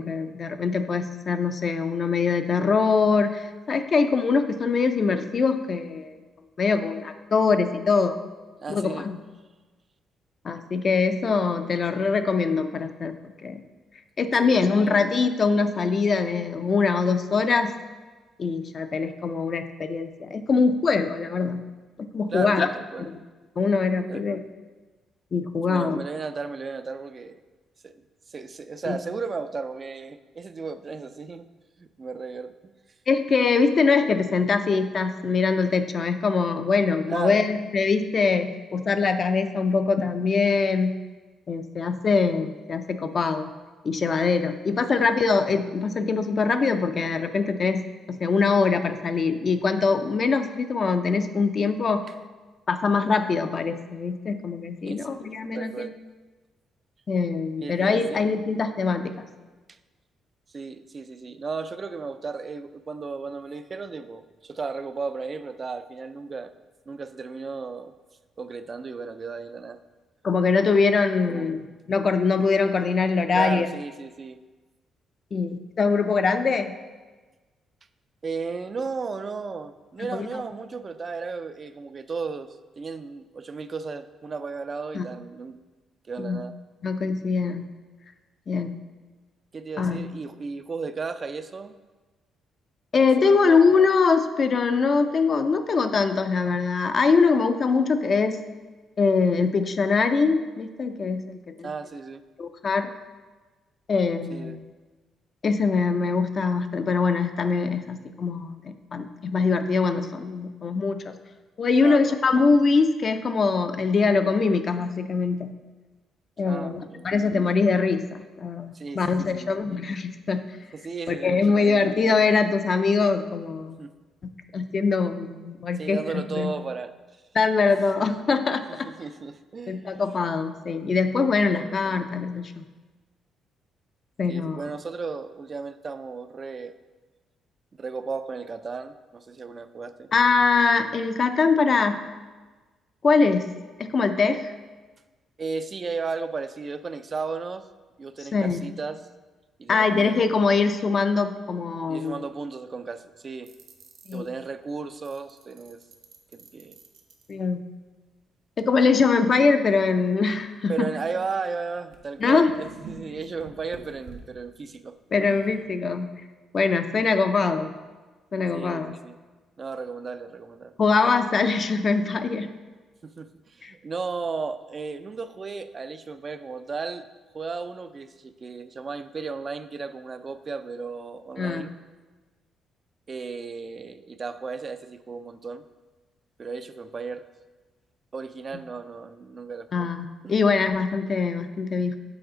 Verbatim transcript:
de repente puedes hacer, no sé, uno medio de terror. Sabes que hay como unos que son medios inmersivos, que medio con actores y todo. Ah, Muy sí. copado. Así que eso te lo re recomiendo para hacer, porque es también un ratito, una salida de una o dos horas y ya tenés como una experiencia. Es como un juego, la verdad. Es como Claro, jugar. claro. Uno era pibe y Me lo, me jugaba. lo voy a anotar, me lo voy a anotar porque. se- se- se- o sea, Sí. seguro me va a gustar porque ese tipo de planes así me re divierte. Es que, viste, no es que te sentás y estás mirando el techo, es como, bueno, Claro, moverse, viste, usar la cabeza un poco también, eh, se hace, se hace copado y llevadero. Y pasa el rápido, eh, pasa el tiempo súper rápido porque de repente tenés, o sea, una hora para salir. Y cuanto menos, viste, cuando tenés un tiempo, pasa más rápido, parece, viste, es como que sí, y no, me sí, queda tal menos tiempo. cual. Eh, Y Pero hay, hay sí, distintas temáticas. sí, sí, sí, sí. No, yo creo que me va a gustar. Eh, cuando, cuando me lo dijeron, tipo, yo estaba re ocupado para ir, pero estaba, al final nunca, nunca se terminó concretando y bueno, quedó ahí en la nada. Como que no tuvieron, no, cor- no pudieron coordinar el horario. Claro, sí, sí, sí. ¿Y está un grupo grande? Eh, no, no, no Un éramos, no poquito. éramos muchos, pero estaba, era eh, como que todos tenían ocho mil cosas una para cada lado y Ah, tal, no quedó en la nada. no coincidían. Bien. ¿Qué te iba a Ah. decir? ¿Y, y juegos de caja y eso? Eh, tengo algunos, pero no tengo, no tengo tantos, la verdad. Hay uno que me gusta mucho que es eh, el Pictionary, ¿viste? Que es el que tenés Ah, que sí, sí, dibujar. Eh, sí. ese me, me gusta bastante, pero bueno, es, también es así como, de- cuan- es más divertido cuando son, somos muchos. O hay uno que se Claro. llama Movies, que es como el diálogo con mímicas, básicamente. Eh, Ah, Por eso te morís de risa, la verdad. sí, Va, no sí, sé, sí. yo me muero de risa. Sí, Porque es yo muy también. divertido ver a tus amigos como haciendo Sí, orquestas, dándolo todo para. dándolo todo. Está copado, sí. Y después, bueno, las cartas, qué sé yo. Sí, bueno, Pero, nosotros últimamente estamos re, re copados con el Catán. No sé si alguna vez jugaste. ah, el Catán para, ¿cuál es? ¿Es como el T E G? Eh, sí, hay algo parecido. Es con hexágonos y vos tenés Sí. casitas y Ah, y tenés tenés que que como ir sumando ir como, sumando puntos con casitas. Sí. Tipo, tenés sí, recursos, tenés que, que- bien. Es como el Age of Empire, pero en, Pero en- ahí va, ahí va, ahí va, tal cual. ¿no? Es, sí, sí, Age of Empires, pero en, pero en físico. Pero en físico. Bueno, suena copado. Suena Sí, copado. sí, sí. No, recomendable, recomendable. ¿Jugabas al Age of Empire? No, eh, nunca jugué al Age of Empires como tal. Jugaba uno que se, que se llamaba Imperia Online, que era como una copia, pero online. Ah, Eh, y estaba jugando ese, a ese sí jugué un montón. Pero Age of Empires original no, no, nunca lo jugué. ah. Y bueno, es bastante, bastante viejo.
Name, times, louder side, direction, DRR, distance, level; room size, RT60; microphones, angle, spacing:
voice 1, 0.0-6.1 6.6-8.2 8.7-9.2 10.4-13.2 13.4-13.6 14.2-17.7 18.4-21.6 22.0-22.7 23.0-23.1 23.6-24.4 25.3-26.0 28.9-29.0 33.1-41.0 41.5-43.5 43.8-52.1 52.7-55.9 57.1-59.3 70.2-73.7 75.3-76.7 80.0-80.3 84.9-85.1 86.2-86.4 86.8-87.7 88.5-88.8 89.8-90.1 92.9-98.4 99.0-101.7 102.4-102.9 103.9-104.7 105.4-111.2 111.6-115.5 116.4-120.4 121.1-123.8 124.5-126.5 127.3-128.9 129.7-132.6 134.2-134.6 140.1-142.1 143.0-144.5 148.3-148.6 149.7-152.2 154.1-154.3 157.3-157.6 158.6-160.9 162.2-162.5 165.1-166.1 166.5-167.7 168.3-168.9 170.8-172.5 173.6-173.7 181.4-181.7 189.7-192.0, left 4 dB, 45° left, 8 dB, 0.4 m, -23 dB
voice 2, 8.6-9.1 14.4-14.8 22.3-23.0 24.1-24.4 25.6-27.4 27.8-31.4 31.8-32.7 37.1-37.4 44.9-45.1 54.8-55.9 57.6-58.3 59.7-59.8 60.5-66.5 66.9-67.9 68.4-69.8 71.3-71.5 73.3-74.4 78.2-85.6 86.1-86.5 89.5-91.8 93.2-93.8 101.6-102.2 104.3-104.6 111.8-112.1 116.5-117.1 118.7-119.6 120.7-121.8 123.8-123.9 125.8-126.9 128.7-129.9 131.6-131.7 134.3-136.7 137.8-140.1 145.4-147.7 148.0-149.0 149.6-150.3 151.9-153.5 154.1-155.8 156.3-156.8 160.7-165.9 168.5-169.2 169.6-170.7 173.0-177.1 177.3-181.7 183.1-185.6 186.4-187.2 188.1-189.9 190.2-190.3, right 4 dB, 40° right, 11 dB, 0.3 m, -35 dB
sound 1, 153.4-154.3 155.0-157.3 159.0-159.1 159.5-159.6 160.7-160.8 161.1-161.2 161.9-165.6, right 4 dB, 75° right, 0.8 m, -46 dB
7.0 x 4.1 x 3.8 m, 1.3 s
cardioid pair, 90°, 0 cm